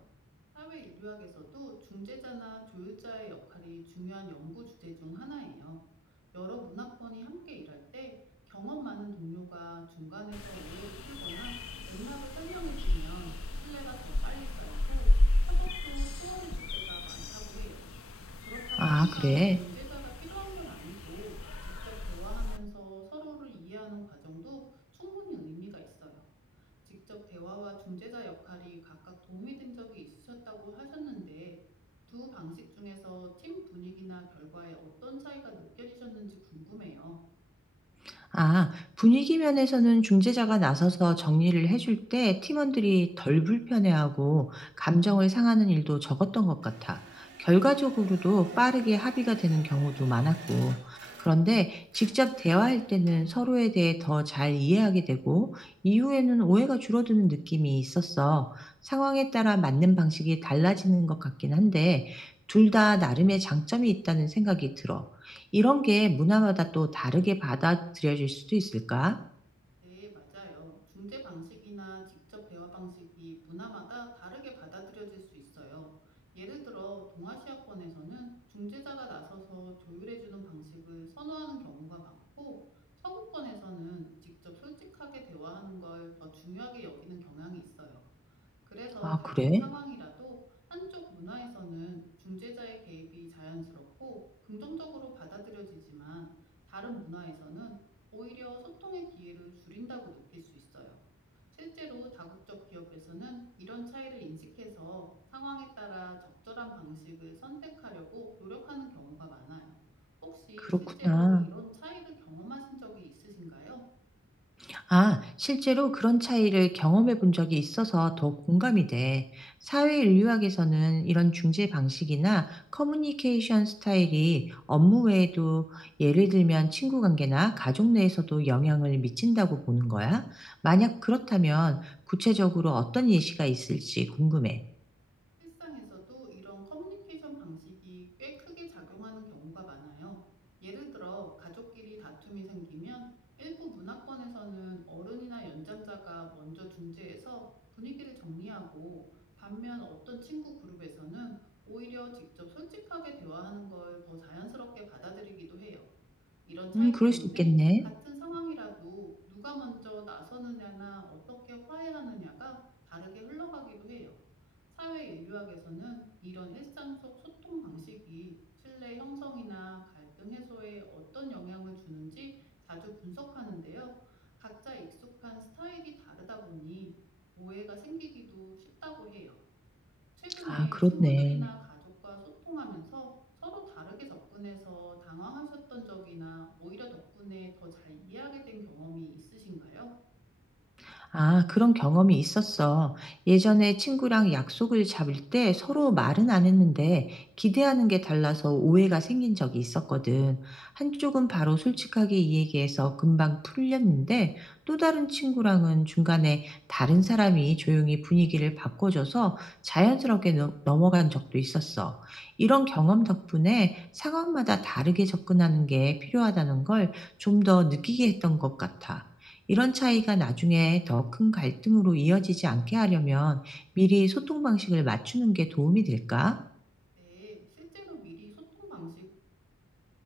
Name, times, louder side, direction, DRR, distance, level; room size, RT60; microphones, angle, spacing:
voice 1, 0.5-5.8 6.3-8.1 8.5-11.5 11.9-15.1 15.5-17.8 18.1-21.4 21.6-24.6 25.0-26.2 26.9-31.6 32.1-37.2 69.8-75.9 76.3-82.5 83.0-88.0 88.7-90.4 90.7-96.3 96.7-97.8 98.1-101.0 101.6-109.8 110.2-113.8 135.4-140.2 140.6-143.1 143.4-147.4 147.8-149.0 149.4-151.3 151.7-155.8 156.5-157.5 158.0-161.2 161.5-162.6 162.9-164.1 164.8-167.1 167.4-168.3 168.6-172.3 172.7-176.9 177.4-178.6 178.8-179.4 180.2-181.8 182.0-183.1 183.4-189.9 227.0-229.1, right 2 dB, 70° right, 5 dB, 5.5 m, -44 dB
sound 1, 10.3-22.6, left 1 dB, 70° left, 1.2 m, -33 dB
voice 2, 18.8-19.6 38.0-69.2 89.0-89.6 110.7-111.5 114.6-134.6 156.7-157.8 180.5-181.5 190.8-226.4, equal, ahead, 8 dB, 0.6 m, -25 dB
sound 2, 46.6-51.6 51.8-53.4, right 3 dB, 50° right, 2.9 m, -46 dB
15.0 x 11.5 x 7.9 m, 0.67 s
head